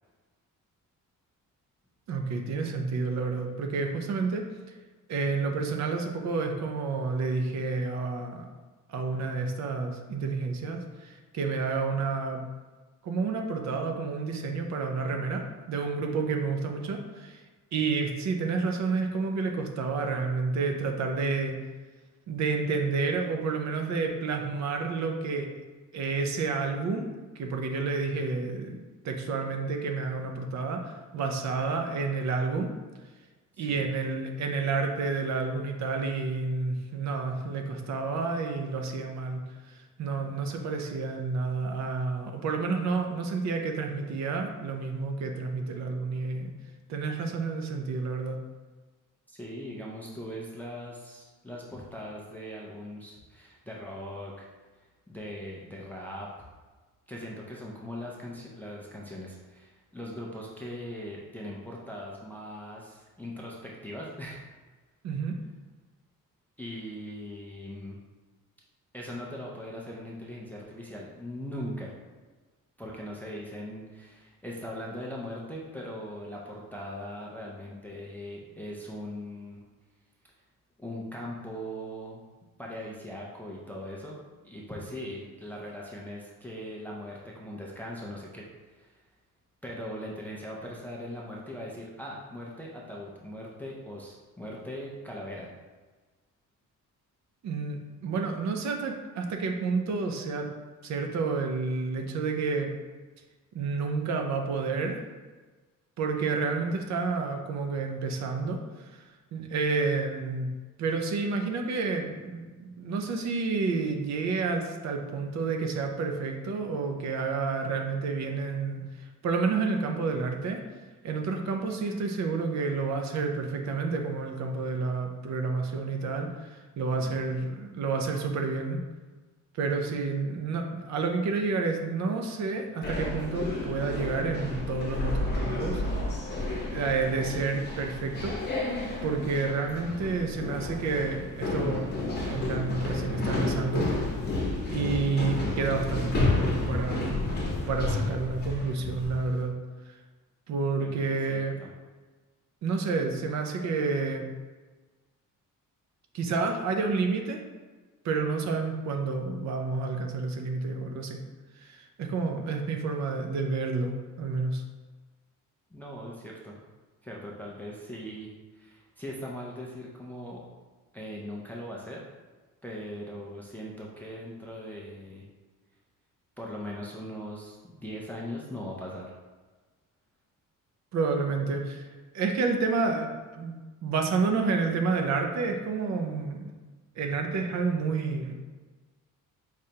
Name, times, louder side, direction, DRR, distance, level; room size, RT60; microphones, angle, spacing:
voice 1, 2.1-4.5 5.1-8.5 8.9-12.4 13.0-17.4 17.7-21.6 22.3-25.5 25.9-27.1 27.4-32.7 33.6-46.5 46.9-48.4 65.0-65.4 97.4-100.5 100.8-102.7 103.5-105.0 106.0-109.0 109.3-110.5 110.8-120.6 121.0-128.8 129.5-135.8 136.1-136.4 136.7-138.4 139.0-141.9 142.3-143.9 144.7-147.2 147.7-149.5 150.5-151.6 152.6-154.3 156.1-157.4 158.0-161.2 161.6-164.6 180.9-181.9 182.1-183.5 183.8-186.4 187.0-188.3, right 4 dB, 55° right, 3 dB, 0.6 m, -30 dB
voice 2, 33.5-33.9 49.3-54.5 54.8-56.5 57.1-64.4 66.6-68.0 68.9-71.9 72.8-79.6 80.8-82.2 82.6-84.2 84.4-88.5 88.7-89.0 89.6-95.5 127.0-127.2 150.8-151.7 165.7-166.6 167.0-170.4 170.9-172.0 172.6-175.3 176.4-179.1, equal, 5° left, -4 dB, 0.4 m, -40 dB
sound 1, 132.8-149.3, left 2 dB, 30° left, 0.9 m, -31 dB
5.1 x 3.3 x 2.8 m, 1.3 s
cardioid pair, 180°, 33 cm